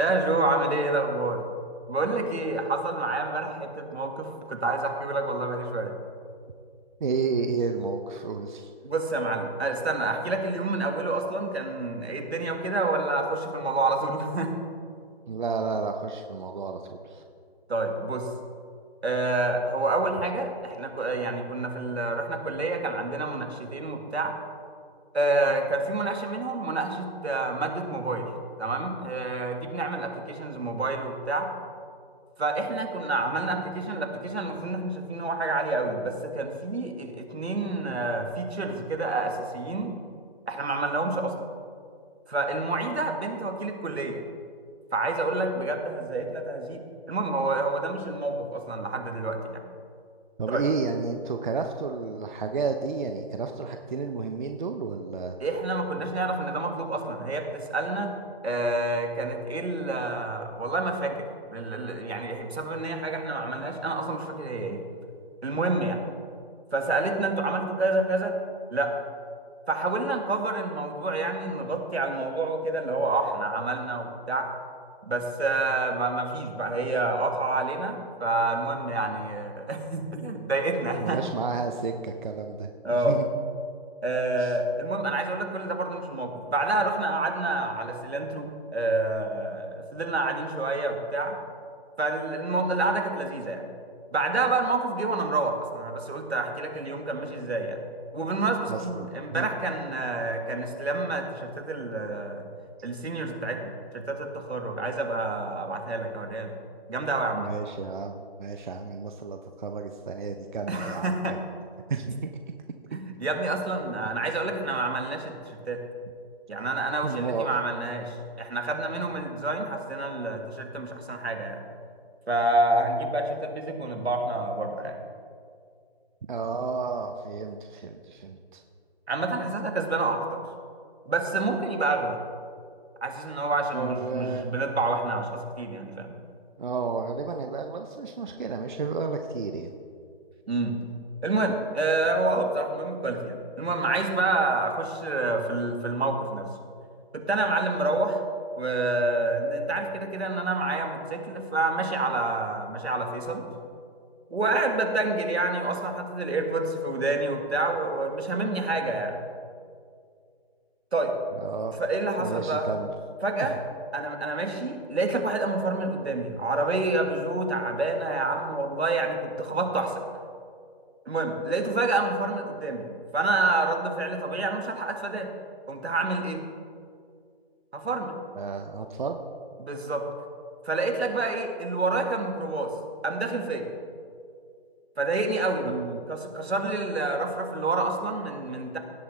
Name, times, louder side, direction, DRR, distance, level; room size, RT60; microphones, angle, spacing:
voice 1, 0.0-1.4 1.9-6.0 8.8-14.6 17.7-18.3 19.0-24.3 25.1-28.3 28.6-31.5 32.4-39.9 40.5-41.3 42.3-44.2 44.9-49.6 50.5-50.6 55.4-58.1 58.4-64.8 65.4-66.0 66.7-68.4 68.7-68.9 69.7-74.5 75.0-81.2 82.8-83.2 84.0-91.4 92.0-93.7 94.1-97.8 98.1-102.5 102.8-106.6 106.9-107.5 110.7-111.4 112.9-115.8 116.5-121.6 122.3-125.0 129.1-130.4 131.1-132.2 133.0-136.2 140.5-140.7 141.2-146.5 147.1-148.2 148.6-153.5 154.3-159.2 160.9-161.1 161.8-162.7 163.2-163.6 163.9-170.0 171.1-175.3 175.7-176.4 177.7-178.2 179.6-180.1 180.7-182.7 183.0-183.7 185.0-185.8 186.1-188.8, right 2 dB, 85° right, 4 dB, 1.9 m, -28 dB
voice 2, 7.0-8.7 15.3-17.2 50.4-55.4 81.0-82.7 83.0-83.3 84.4-84.5 98.7-99.0 99.3-99.5 107.4-111.4 111.9-112.3 112.9-113.0 117.0-117.5 126.3-128.6 133.7-134.4 136.6-139.7 161.4-161.8 162.2-162.9 178.4-179.2 185.6-186.0, right 4 dB, 50° right, 6 dB, 0.7 m, -31 dB
16.5 x 7.9 x 3.2 m, 2.2 s
figure-of-eight pair, 160°, 31 cm